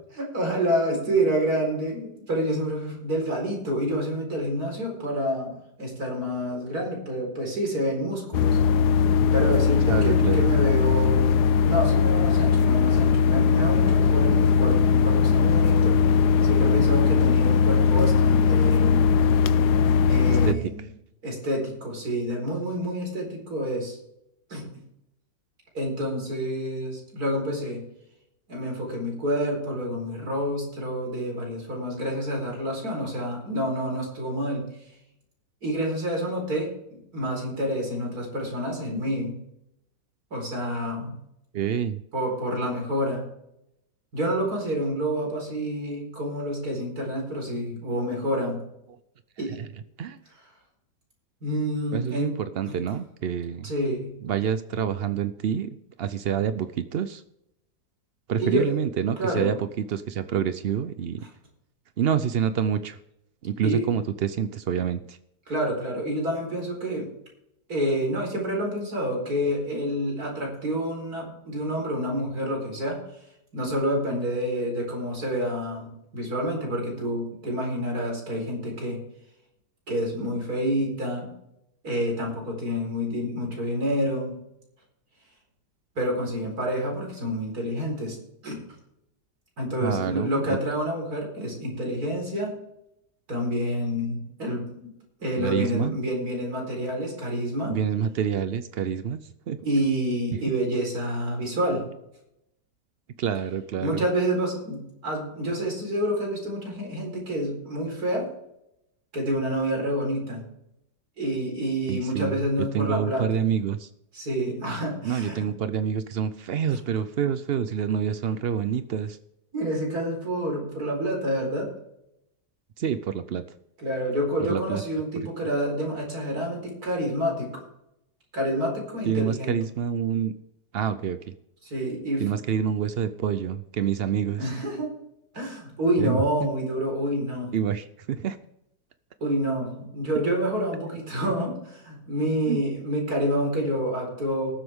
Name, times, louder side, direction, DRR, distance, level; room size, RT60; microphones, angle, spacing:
voice 1, 0.2-8.6 9.3-16.0 16.4-19.0 20.1-20.8 21.2-24.0 24.5-24.7 25.7-27.8 28.5-34.7 35.6-39.3 40.3-41.2 42.1-43.2 44.1-48.6 49.4-49.5 51.4-52.4 52.7-52.8 53.6-54.2 58.4-58.7 59.2-59.5 61.2-61.3 63.6-63.8 65.5-67.1 67.7-73.0 73.5-79.0 79.9-81.3 81.8-84.4 85.9-88.2 88.4-88.6 89.6-92.5 93.3-94.9 95.2-97.8 99.6-101.8 103.8-108.3 109.1-110.4 111.2-113.5 114.1-115.4 116.7-116.8 119.5-121.7 123.8-127.6 128.3-129.6 131.6-132.3 134.4-134.9 135.3-137.5 139.2-144.5, equal, 60° right, 0 dB, 4.9 m, -28 dB
sound 1, 8.3-20.5, left 6 dB, 80° left, 1.2 m, -19 dB
voice 2, 9.9-10.5 20.2-20.7 41.5-42.0 49.5-49.7 50.0-50.2 51.9-53.7 54.2-57.2 58.3-61.2 62.0-63.0 63.4-65.2 89.8-90.6 95.4-95.9 97.7-99.2 99.5-99.6 100.3-100.4 103.2-104.0 111.9-113.9 115.0-119.2 122.8-123.4 124.4-124.8 129.1-130.3 130.7-131.2 132.2-134.5 136.0-136.5 137.5-138.4 142.5-142.6, right 8 dB, 85° right, 12 dB, 0.5 m, -27 dB
19.5 x 7.9 x 3.6 m, 0.81 s
omnidirectional pair, 1.8 m